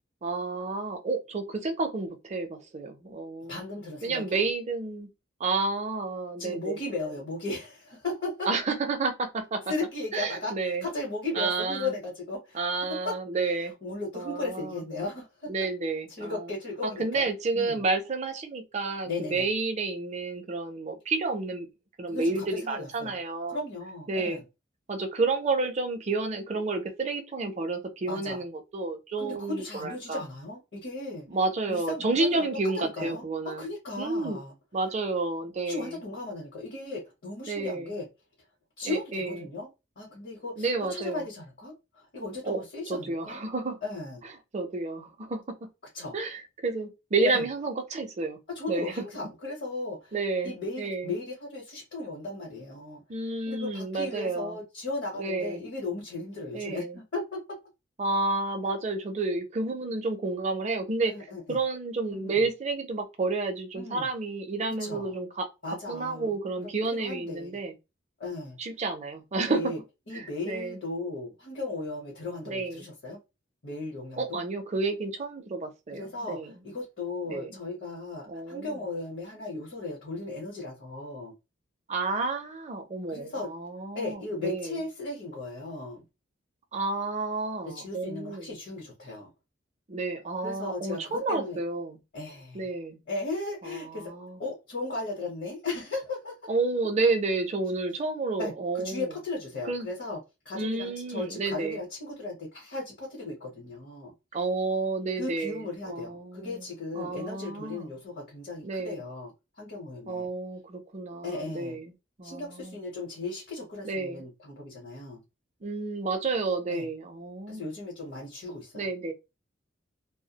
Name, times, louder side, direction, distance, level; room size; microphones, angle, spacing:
voice 1, 0.2-3.6 4.0-5.1 5.4-6.8 8.5-9.6 10.1-10.9 11.4-11.9 12.5-13.7 14.1-14.8 15.5-16.5 16.8-21.7 22.0-23.6 24.1-24.4 24.9-30.2 31.3-33.7 34.0-34.4 34.7-36.0 37.5-37.9 38.8-39.5 40.6-41.3 42.4-42.6 42.9-43.8 44.5-45.7 46.1-48.4 48.7-48.9 50.1-50.5 50.8-51.2 53.1-54.6 55.2-55.6 56.5-57.0 58.0-61.1 61.5-67.7 68.6-69.6 70.1-70.8 72.5-72.9 74.2-76.5 77.3-77.6 78.3-78.8 81.9-84.7 86.7-88.5 89.9-92.0 92.5-93.0 93.6-94.4 96.5-99.1 99.7-99.9 100.5-101.8 104.3-106.6 106.9-107.9 108.6-109.0 110.1-111.9 112.2-112.8 113.8-114.2 115.6-117.7 118.7-119.1, right 3 dB, 35° right, 0.5 m, -30 dB
voice 2, 3.4-4.5 6.4-8.5 9.7-12.6 13.0-13.1 13.6-15.7 16.2-17.3 17.5-17.8 19.1-19.5 22.1-23.2 23.5-24.4 28.1-28.4 29.2-31.3 31.7-32.5 32.7-34.5 35.7-38.1 38.8-39.7 40.0-43.4 43.8-44.2 45.9-46.2 47.2-47.4 48.5-50.1 50.4-53.0 53.4-57.4 61.1-61.6 62.1-62.5 63.7-64.1 64.8-65.2 65.6-66.7 67.0-67.6 68.2-68.6 69.4-69.8 70.1-73.2 73.6-74.4 75.9-81.3 83.1-83.5 83.9-86.0 87.6-89.3 90.4-91.6 92.1-92.7 93.1-94.1 94.4-96.5 98.4-100.2 100.4-104.1 105.2-109.3 109.6-110.3 111.2-111.8 112.2-115.2 116.7-116.9 117.5-118.9, left 2 dB, 55° left, 0.9 m, -36 dB
2.2 x 2.0 x 2.8 m
head